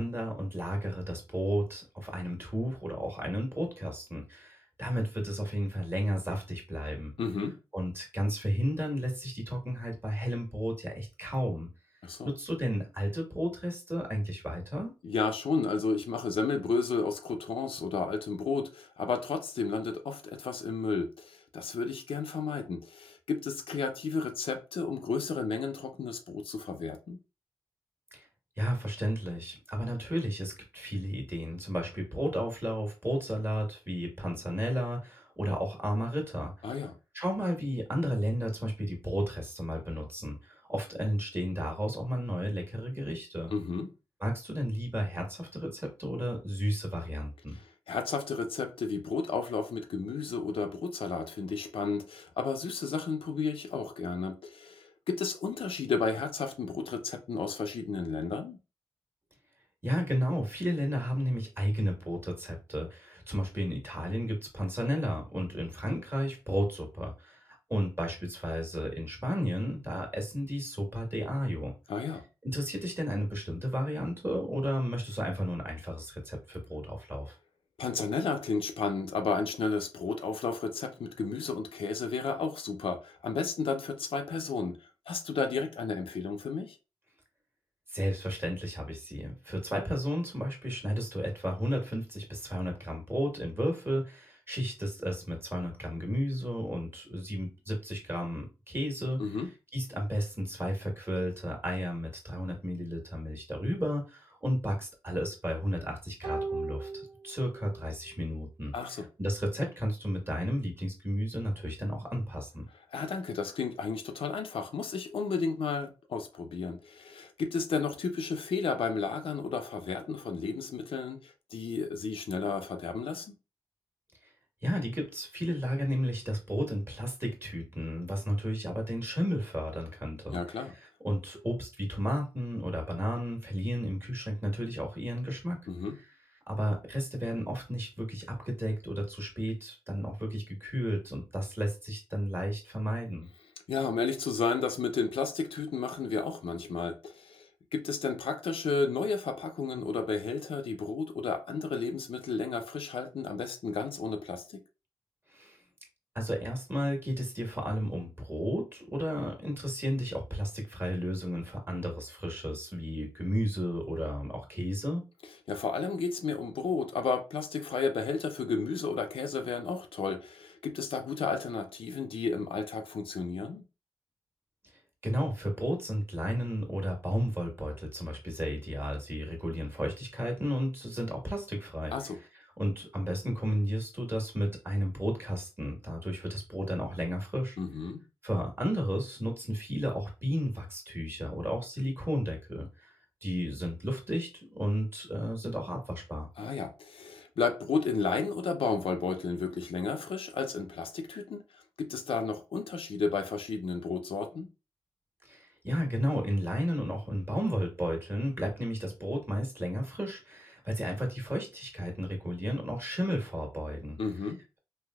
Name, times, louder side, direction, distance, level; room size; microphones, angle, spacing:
voice 1, 0.0-7.1 7.7-11.7 12.2-15.0 28.1-28.3 28.6-36.5 37.1-43.5 44.2-47.6 59.8-71.7 72.4-77.4 87.9-99.2 99.7-108.7 109.2-112.7 124.6-130.4 131.0-135.6 136.5-143.3 155.3-155.6 156.1-165.0 175.0-181.9 182.6-187.6 188.2-192.9 193.2-196.3 205.2-214.0, equal, 25° right, 1.4 m, -33 dB
voice 2, 7.2-7.6 12.0-12.3 15.0-27.2 36.6-36.9 43.5-43.9 47.5-58.6 71.9-72.2 77.8-86.8 99.2-99.5 108.7-109.1 112.9-123.3 130.3-130.7 135.7-136.0 143.7-154.6 165.5-173.6 181.9-182.2 187.6-188.0 196.4-204.5 214.0-214.4, left 5 dB, 75° left, 0.5 m, -33 dB
sound 1, 106.2-107.9 108.2-108.3, right 3 dB, 65° right, 0.9 m, -37 dB
3.3 x 2.7 x 2.3 m
cardioid pair, 50°, 9 cm